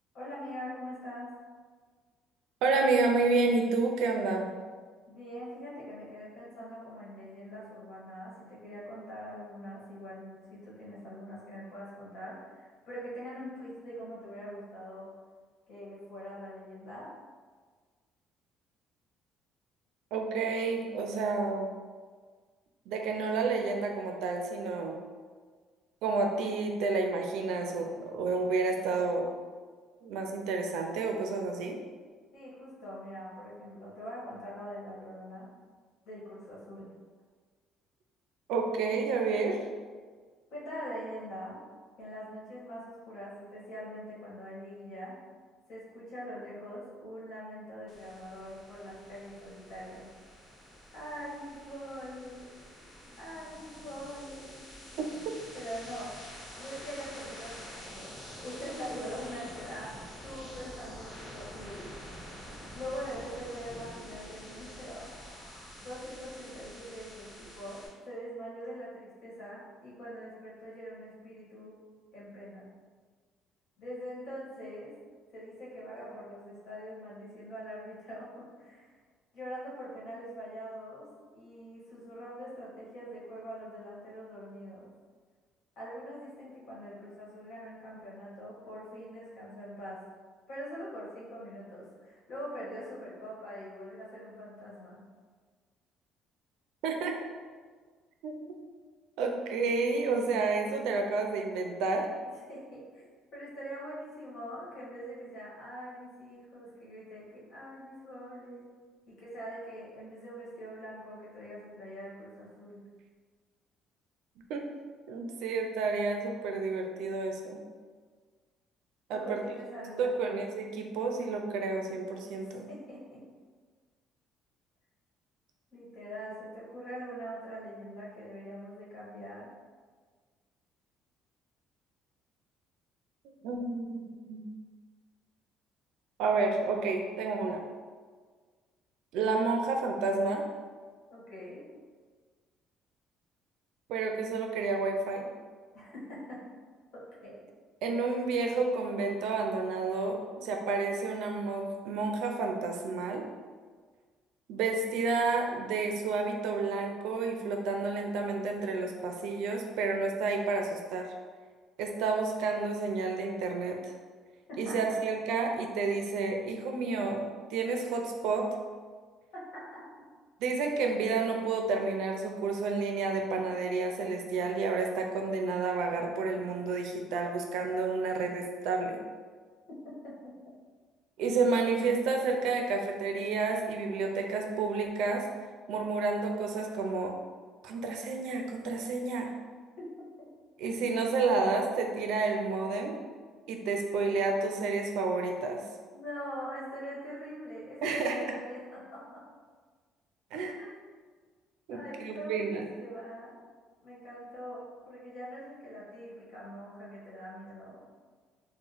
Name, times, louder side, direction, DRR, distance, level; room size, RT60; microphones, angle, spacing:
voice 1, 0.1-1.3 5.1-15.1 15.7-17.1 32.3-35.5 36.0-36.9 40.5-41.6 42.0-45.2 45.7-50.1 50.9-52.5 53.2-54.5 55.5-56.1 56.6-58.1 58.4-59.9 60.2-61.9 62.7-65.1 65.8-71.7 72.1-72.7 73.8-74.9 75.3-79.0 79.3-81.1 81.3-84.9 85.7-90.0 90.5-95.0 102.5-103.0 103.3-108.6 109.1-112.8 119.1-120.4 122.4-123.2 125.7-129.5 141.1-141.6 145.7-146.4 146.9-147.4 164.5-165.0 169.3-169.4 169.7-169.8 180.0-180.1 195.9-199.2 200.6-200.7 201.7-203.4 203.8-207.8, equal, 65° left, -7 dB, 1.3 m, -43 dB
voice 2, 2.6-4.5 20.1-21.7 22.9-25.0 26.0-29.3 30.0-31.8 38.5-39.6 96.8-97.1 98.2-98.4 99.2-102.1 114.5-114.7 115.1-117.6 119.1-119.4 120.0-122.7 133.4-134.4 136.2-137.6 139.1-140.4 143.9-145.3 147.8-153.2 154.5-161.1 161.8-163.9 164.6-168.5 170.4-179.0 181.2-187.1 187.6-189.3 190.6-193.0 193.5-195.6 197.8-198.3 200.3-200.6 201.7-202.6, right 3 dB, 85° right, 3 dB, 0.4 m, -30 dB
sound 1, 47.9-67.9, equal, 40° left, 0.9 m, -48 dB
2.9 x 2.1 x 3.9 m, 1.5 s
cardioid pair, 145°, 0 cm